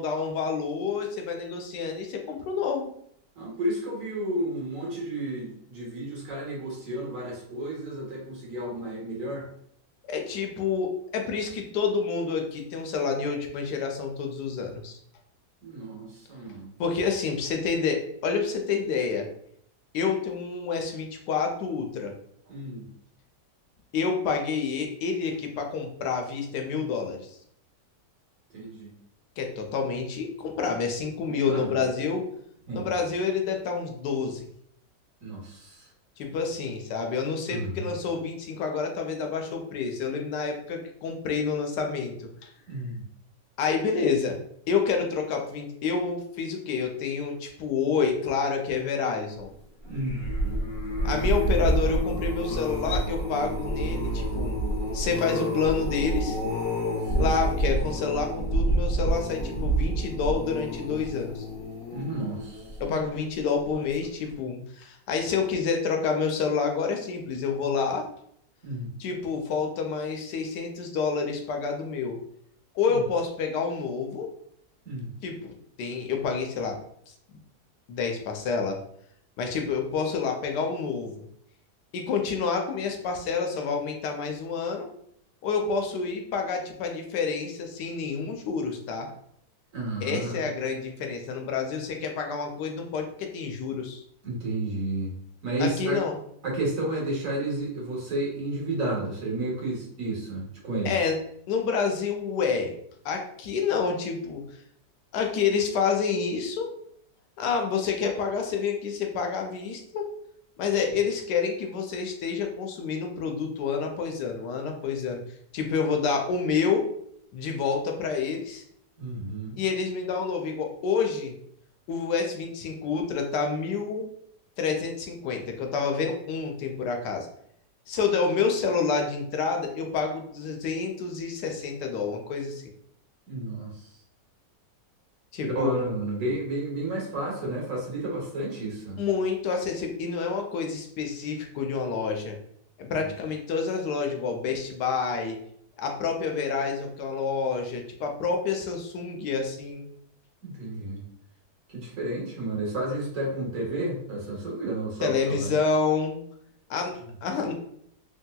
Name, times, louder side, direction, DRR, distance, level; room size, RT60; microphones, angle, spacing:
voice 1, 0.0-2.9 10.1-15.0 16.8-19.3 19.9-22.1 23.9-27.4 29.4-32.2 32.7-34.5 36.2-42.1 42.4-42.5 43.6-44.4 44.7-49.5 51.0-54.6 54.9-56.4 57.2-61.5 62.8-68.1 69.0-72.2 72.7-74.3 75.2-75.5 75.8-76.8 77.9-78.8 79.4-81.2 81.9-84.9 85.4-89.1 90.0-94.0 95.6-96.2 100.8-101.2 101.5-102.7 103.0-104.4 105.1-106.7 107.4-110.1 110.6-115.2 115.5-116.9 117.3-118.6 119.6-121.4 121.9-124.1 124.6-127.3 127.9-132.7 135.3-135.8 139.0-142.4 142.8-145.4 145.8-149.9 155.0-156.2 156.7-157.5, left 5 dB, 80° left, 3 dB, 1.2 m, -28 dB
voice 2, 3.4-9.5 15.6-16.8 22.5-22.9 28.5-29.0 31.3-31.8 32.7-32.9 35.2-35.9 37.5-37.9 42.7-43.0 49.8-50.3 57.0-57.4 61.9-62.8 68.6-68.9 72.9-73.0 74.9-75.1 89.7-90.5 94.2-95.1 95.4-96.0 96.4-100.9 119.0-119.6 133.3-133.9 135.4-139.0 142.9-143.1 150.4-151.0 151.7-155.5, right 2 dB, 55° right, -3 dB, 1.2 m, -32 dB
sound 1, 49.8-63.2 63.7-64.0 64.3-64.4, right 1 dB, 45° left, 0.8 m, -28 dB
3.3 x 2.7 x 2.2 m, 0.68 s
omnidirectional pair, 1.8 m